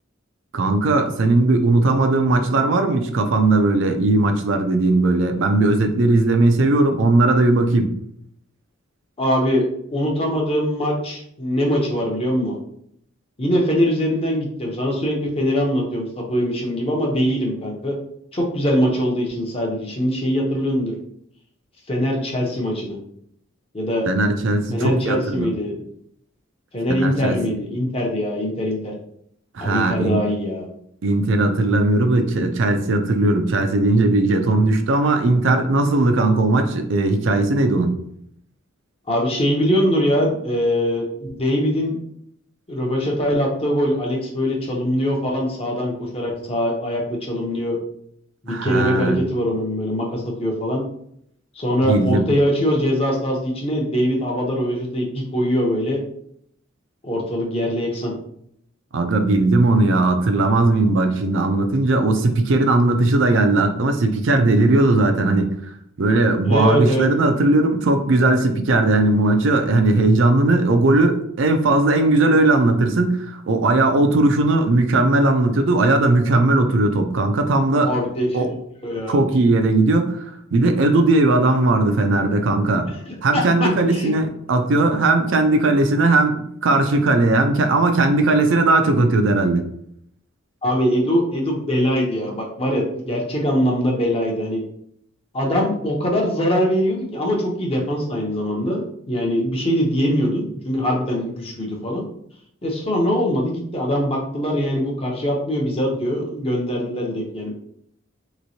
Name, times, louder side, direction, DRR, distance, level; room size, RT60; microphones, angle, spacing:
voice 1, 0.5-7.9 24.1-25.5 26.9-27.4 29.5-30.2 31.0-37.9 48.5-49.2 51.8-52.2 58.9-65.5 66.0-77.9 78.3-78.5 79.1-82.9 83.2-89.6, right 2 dB, 60° right, 6 dB, 0.4 m, -18 dB
voice 2, 9.2-9.7 9.9-12.6 13.4-18.0 18.3-20.9 21.9-23.0 23.7-24.1 24.7-25.7 26.7-28.9 29.6-30.7 39.1-42.0 42.7-47.8 48.4-50.8 51.5-56.0 57.0-58.1 66.4-67.1 77.8-78.4 78.8-79.2 83.3-84.1 90.6-94.6 95.3-102.0 102.6-107.5, equal, 30° left, -1 dB, 0.7 m, -22 dB
3.2 x 3.0 x 2.7 m, 0.71 s
head